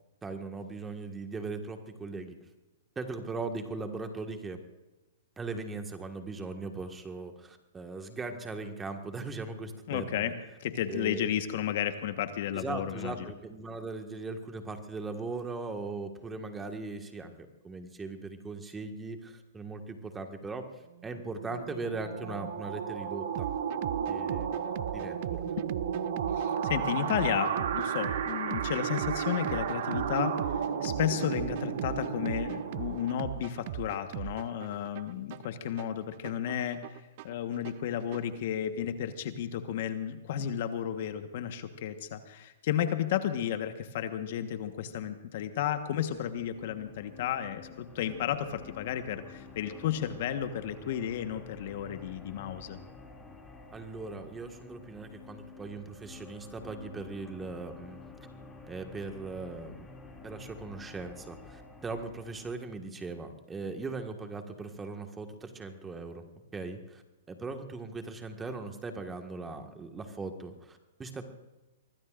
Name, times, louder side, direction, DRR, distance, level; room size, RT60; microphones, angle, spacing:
voice 1, 0.2-2.4 3.0-4.6 5.4-10.3 10.9-11.3 12.5-20.6 21.0-23.5 24.1-24.5 24.9-25.4 53.7-58.0 58.7-59.8 60.2-66.3 66.5-67.0 67.3-71.3, right 3 dB, 15° right, 5 dB, 1.7 m, -39 dB
voice 2, 9.9-10.3 10.6-13.3 26.4-30.4 30.8-52.8, left 10 dB, 55° left, 8 dB, 1.3 m, -33 dB
sound 1, 20.9-33.5, right 7 dB, 70° right, 2.5 m, -33 dB
sound 2, 23.3-38.4, right 15 dB, 50° right, 0.4 m, -40 dB
sound 3, 45.5-62.5, left 3 dB, 10° left, 2.6 m, -50 dB
24.0 x 20.0 x 2.6 m, 1.1 s
hypercardioid pair, 130°, 0 cm